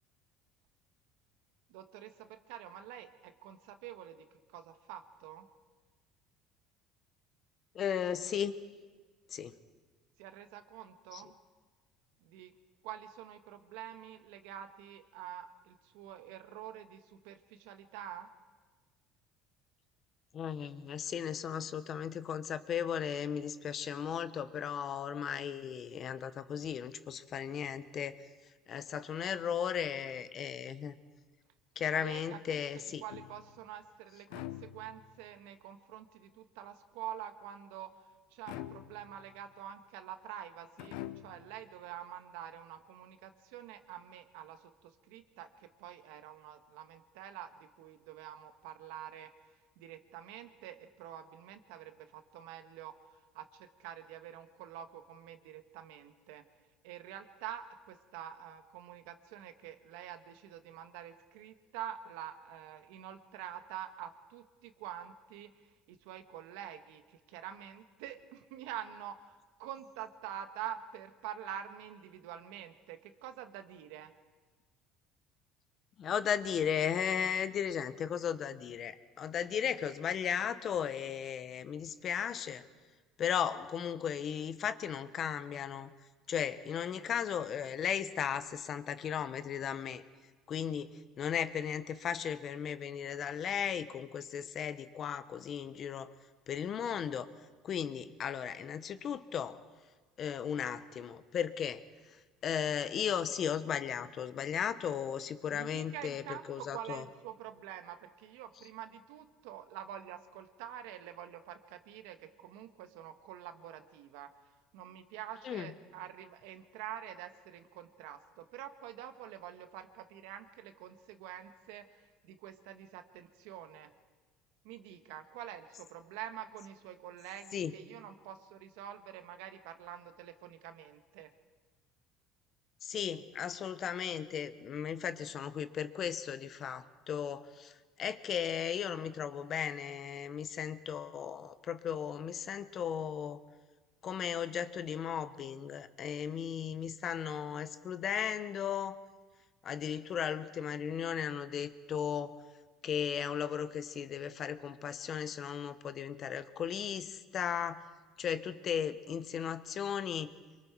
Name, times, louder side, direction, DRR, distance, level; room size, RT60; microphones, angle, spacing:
voice 1, 1.7-5.5 10.2-11.3 12.2-12.6 12.8-18.3 31.9-32.6 33.0-38.0 38.3-49.3 49.8-52.9 53.3-56.4 56.8-74.1 105.5-114.3 114.7-121.9 122.2-123.9 124.6-131.3, right 10 dB, 90° right, 8 dB, 1.4 m, -47 dB
voice 2, 7.7-8.5 9.3-9.5 11.1-11.2 20.3-28.2 28.7-31.0 31.8-33.0 76.0-82.6 83.2-85.9 86.3-90.0 90.5-96.1 96.5-97.3 97.6-99.6 100.2-101.8 102.4-107.0 115.4-115.7 127.5-127.7 132.8-143.4 144.0-149.0 149.6-152.3 152.8-157.9 158.2-160.3, left 8 dB, 40° left, 12 dB, 1.0 m, -36 dB
sound 1, 33.1-33.7 34.3-35.2 38.5-39.3 40.8-41.6, left 14 dB, 85° left, 0.9 m, -45 dB
26.5 x 23.5 x 4.6 m, 1.3 s
cardioid pair, 135°, 0 cm